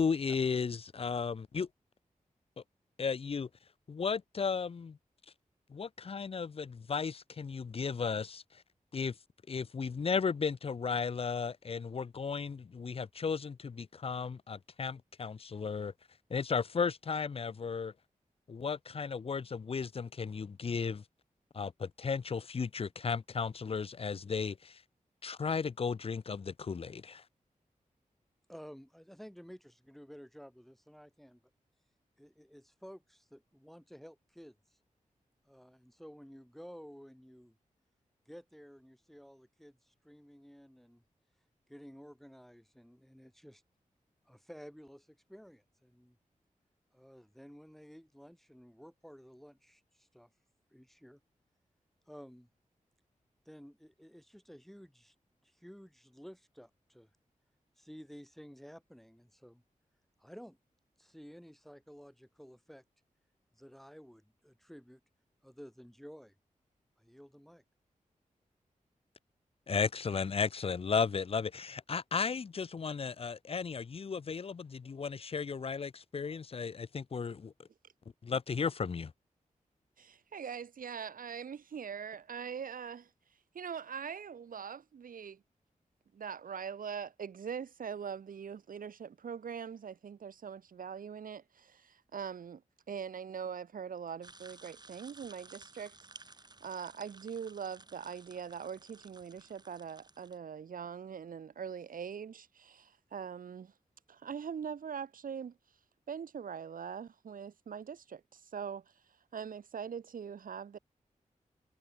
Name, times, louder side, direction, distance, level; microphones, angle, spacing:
voice 1, 0.0-1.7 3.0-3.5 3.9-5.0 5.7-8.4 8.9-9.1 9.5-15.9 16.3-17.9 18.5-21.0 21.5-24.8 25.2-27.2 69.7-77.5 78.2-79.1, left 5 dB, 45° left, 0.5 m, -35 dB
voice 2, 28.5-31.4 32.2-34.8 35.5-37.5 38.2-41.0 41.7-43.6 44.2-46.2 46.9-50.3 50.7-51.2 52.1-52.5 53.4-55.1 55.4-57.1 57.8-59.6 60.2-60.6 61.0-62.8 63.5-65.0 65.4-66.3 67.0-67.6, equal, ahead, 3.2 m, -53 dB
voice 3, 80.0-83.1 83.5-85.4 86.1-92.6 92.9-95.9 96.6-103.7 104.1-105.6 106.1-108.8 109.3-110.8, right 7 dB, 85° right, 1.0 m, -42 dB
sound 1, 94.2-100.4, right 3 dB, 30° right, 5.9 m, -56 dB
wide cardioid pair, 115°, 14 cm